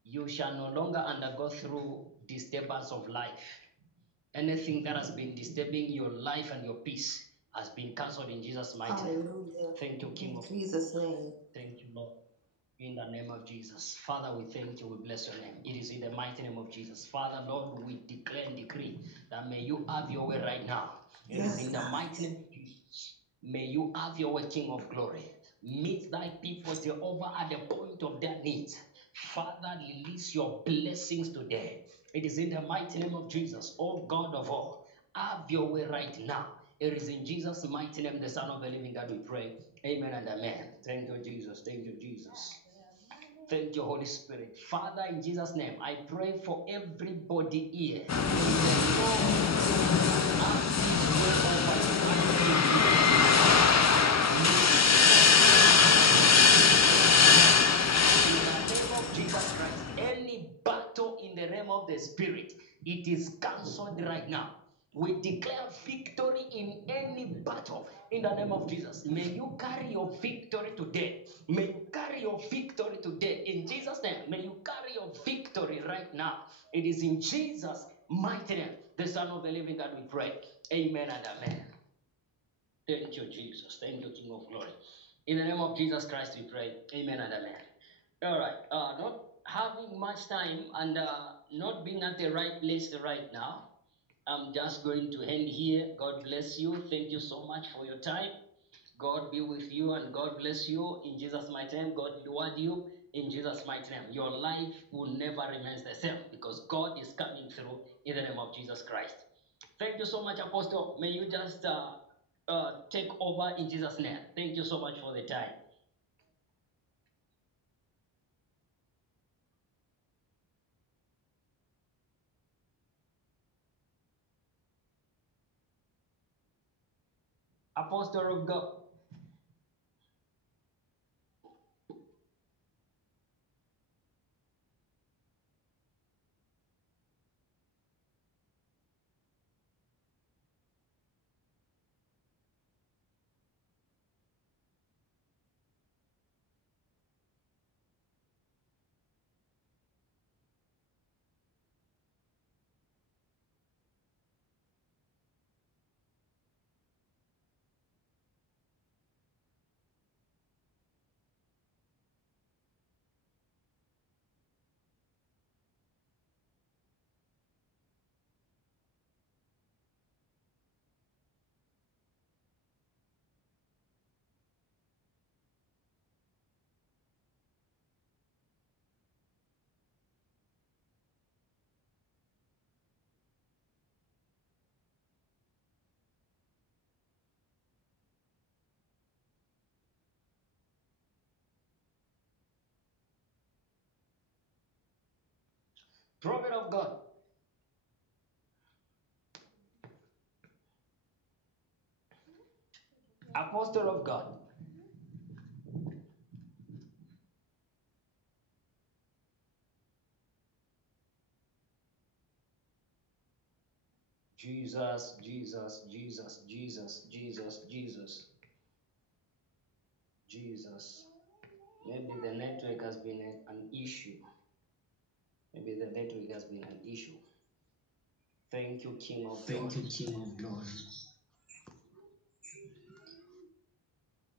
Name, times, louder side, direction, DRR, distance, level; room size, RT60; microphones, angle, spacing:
voice 1, 0.0-2.0 2.3-3.7 4.3-7.2 7.5-9.2 9.8-10.5 11.5-12.1 12.8-23.1 23.4-25.4 25.6-34.8 35.1-36.5 36.8-39.5 39.8-50.0 50.4-53.8 54.3-64.5 64.9-77.8 78.1-81.7 82.9-89.1 89.4-93.6 94.3-98.3 98.7-102.8 103.1-109.1 109.8-112.0 112.5-115.5 127.7-128.6 129.1-129.2 196.2-196.9 202.3-202.4 203.2-205.9 206.3-206.4 206.7-206.8 214.4-218.2 220.3-224.3 225.5-227.2 228.5-229.8 231.5-231.6 231.9-232.1 232.5-232.8 233.1-233.5, right 4 dB, 60° right, 4 dB, 1.6 m, -36 dB
voice 2, 8.8-9.8 10.2-11.4 21.3-22.2, right 3 dB, 30° right, 6 dB, 1.3 m, -36 dB
sound 1, 48.1-60.1, left 5 dB, 35° left, 0.8 m, -23 dB
voice 3, 229.3-231.1 232.4-233.1, left 1 dB, ahead, 2 dB, 1.2 m, -42 dB
10.5 x 5.3 x 3.7 m, 0.65 s
cardioid pair, 105°, 48 cm